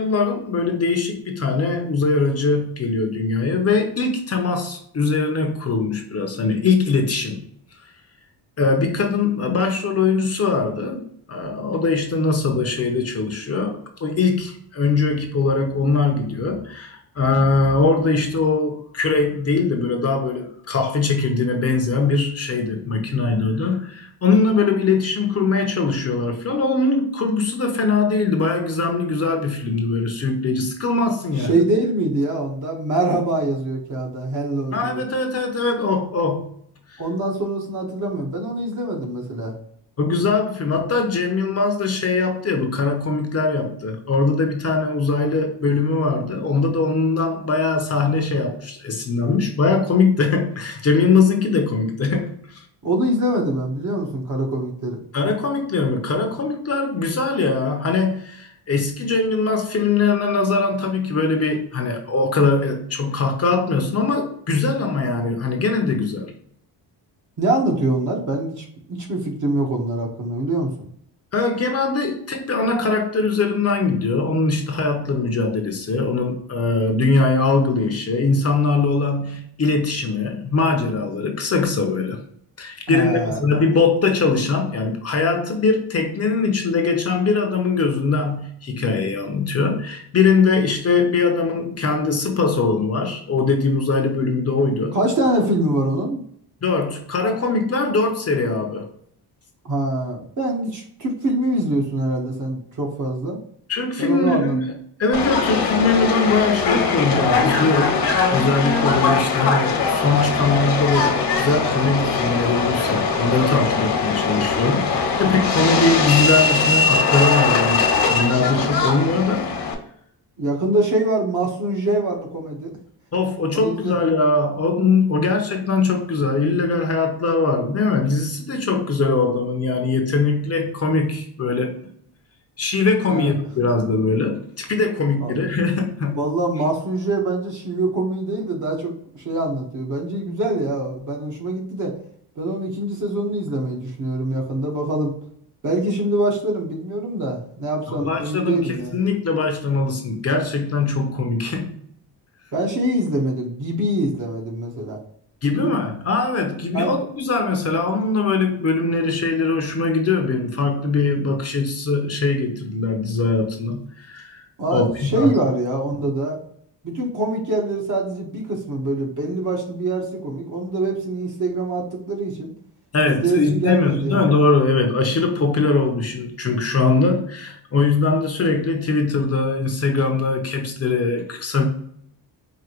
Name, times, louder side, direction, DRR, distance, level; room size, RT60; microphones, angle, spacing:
voice 1, 0.0-7.4 8.6-31.6 34.7-36.5 36.9-37.0 40.0-52.6 55.1-66.3 71.3-82.2 82.6-95.0 96.6-98.9 103.7-104.7 105.0-119.5 123.1-131.9 132.6-136.3 147.9-151.8 155.4-164.4 164.7-165.3 172.9-181.6, left 4 dB, 35° left, 3 dB, 0.7 m, -21 dB
voice 2, 31.4-35.0 37.0-39.5 52.8-55.0 67.4-70.9 82.9-83.4 94.9-96.2 99.6-103.4 104.0-104.6 120.4-122.7 123.5-124.0 133.1-133.3 135.2-135.3 136.1-141.9 142.4-145.1 145.6-148.9 152.5-155.0 155.5-155.8 156.7-156.9 164.6-166.4 166.8-172.5 173.0-174.2, right 1 dB, 45° right, 0 dB, 1.2 m, -24 dB
Subway metro underground, 105.1-119.7, left 5 dB, 70° left, 1.1 m, -20 dB
4.9 x 2.8 x 2.9 m, 0.67 s
cardioid pair, 145°, 42 cm